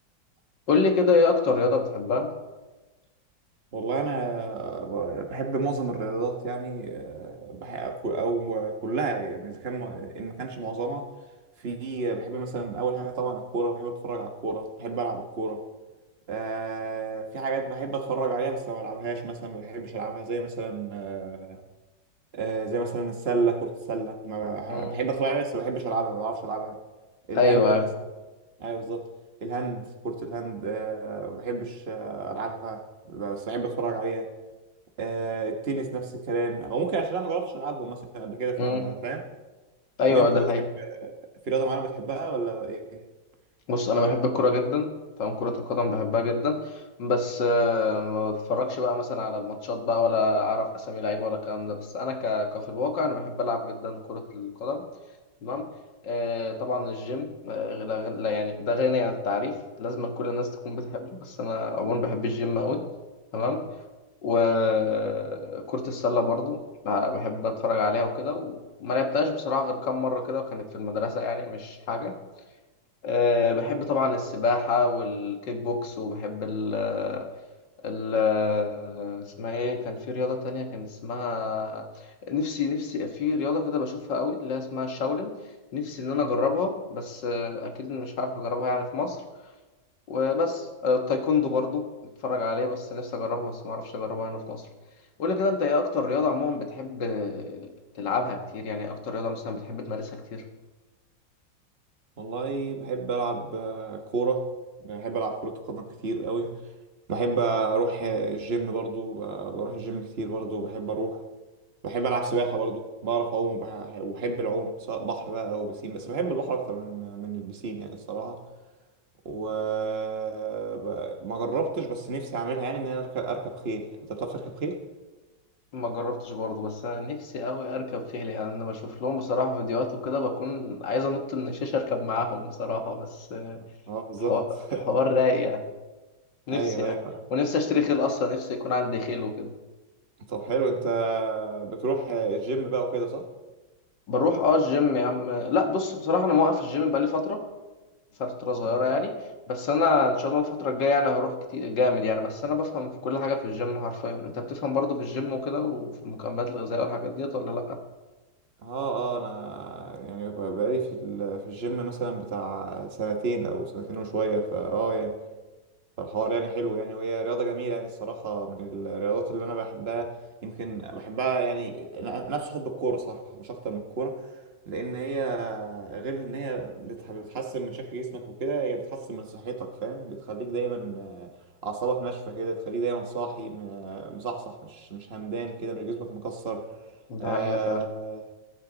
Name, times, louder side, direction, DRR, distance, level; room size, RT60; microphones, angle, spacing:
voice 1, 0.7-2.3 24.7-25.0 27.3-27.8 38.6-38.8 40.0-40.6 43.7-44.9 45.2-54.8 55.4-55.7 56.0-59.5 59.8-62.8 63.3-63.6 64.2-66.6 66.8-72.1 73.0-77.3 77.8-81.8 82.3-85.3 85.7-89.2 90.1-91.8 92.2-94.6 95.2-100.4 125.7-133.6 134.3-134.4 134.9-135.6 136.5-137.0 137.3-139.5 144.1-147.4 148.2-149.1 149.5-157.8 187.1-187.8, left 3 dB, 75° left, 4 dB, 2.1 m, -27 dB
voice 2, 3.7-11.1 11.6-15.6 16.3-21.6 22.3-26.8 27.3-27.9 28.6-29.1 29.4-34.3 35.0-39.2 40.1-41.2 41.4-43.0 102.2-104.5 104.8-106.6 107.1-111.2 111.8-118.4 119.2-124.8 133.9-134.4 134.7-134.8 136.5-137.1 140.2-143.3 148.6-148.9 158.6-165.2 166.0-174.3 174.7-181.3 181.6-186.7 187.2-188.2, right 4 dB, 35° right, 4 dB, 1.5 m, -30 dB
22.0 x 10.0 x 4.0 m, 1.2 s
omnidirectional pair, 2.0 m